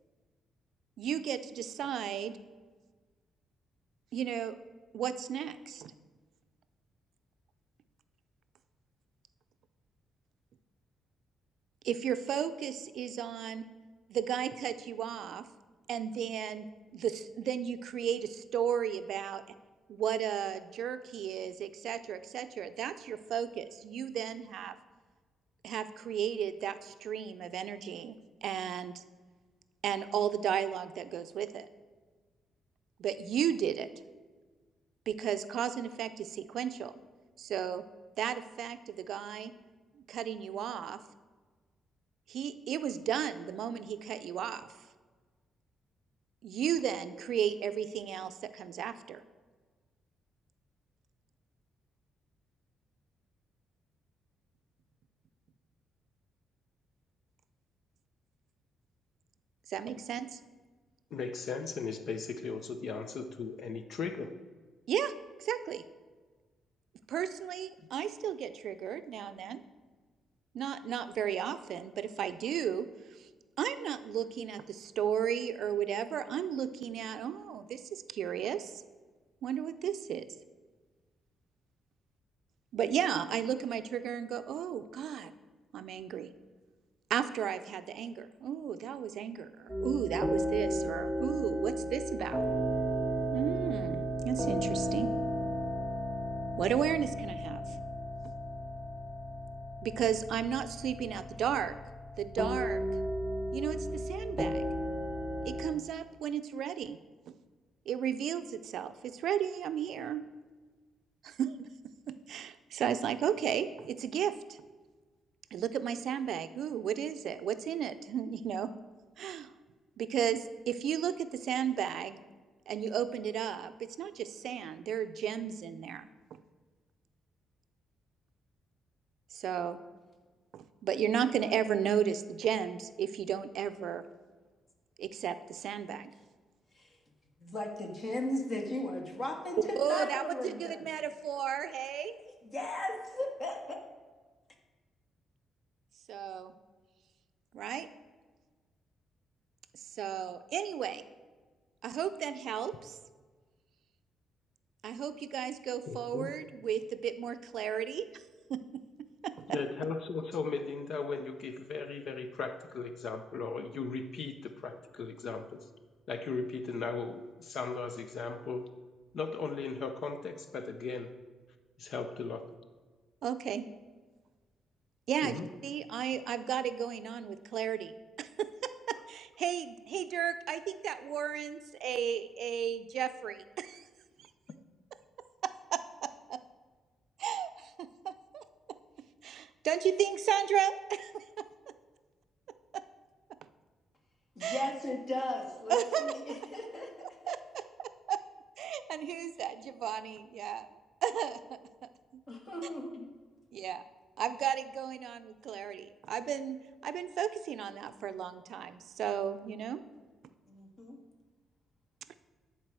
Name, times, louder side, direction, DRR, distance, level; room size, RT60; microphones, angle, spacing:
voice 1, 1.0-2.3 4.1-4.5 4.9-5.9 11.8-13.6 14.1-15.5 15.9-16.7 16.9-19.4 19.9-24.8 25.6-28.2 28.4-29.0 29.8-31.7 33.0-33.9 35.1-37.0 37.4-37.8 38.2-39.5 40.1-41.0 42.3-44.7 46.4-49.2 59.7-60.4 64.9-65.1 65.4-65.8 67.1-69.6 70.5-72.9 73.1-73.3 73.6-78.7 79.4-80.3 82.7-85.3 85.7-86.3 87.1-92.4 93.3-95.1 96.6-97.8 98.2-98.3 99.8-101.7 102.2-102.8 103.5-104.7 105.4-107.0 107.3-107.4 107.9-110.2 111.2-111.7 112.1-114.6 115.5-118.7 119.2-119.5 120.0-122.2 122.7-126.4 129.3-129.8 130.5-134.0 135.0-136.1 139.8-142.2 146.1-146.5 147.5-147.9 149.7-151.0 151.8-153.0 154.8-158.2 158.5-159.6 173.2-173.7 175.1-183.8 185.4-186.4 187.2-188.8 189.2-191.5 192.7-192.8 194.4-194.7 195.7-196.5 197.3-198.2 198.6-200.7 201.0-201.6 203.5-203.8 204.2-209.8 212.1-212.2, right 9 dB, 65° right, 11 dB, 0.5 m, -34 dB
voice 2, 61.1-64.3 155.9-156.3 159.5-165.6 166.1-168.7 169.1-171.1 171.8-172.5 175.2-175.5, left 4 dB, 55° left, 9 dB, 0.6 m, -37 dB
sound 1, 89.7-105.7, equal, 5° left, 0.9 m, -34 dB
voice 3, 137.4-140.8 141.6-141.7 142.2-143.8 194.3-197.4 202.3-203.1 210.5-211.0, left 1 dB, 30° left, 3 dB, 1.5 m, -37 dB
11.0 x 4.6 x 7.5 m, 1.4 s
cardioid pair, 175°, 0 cm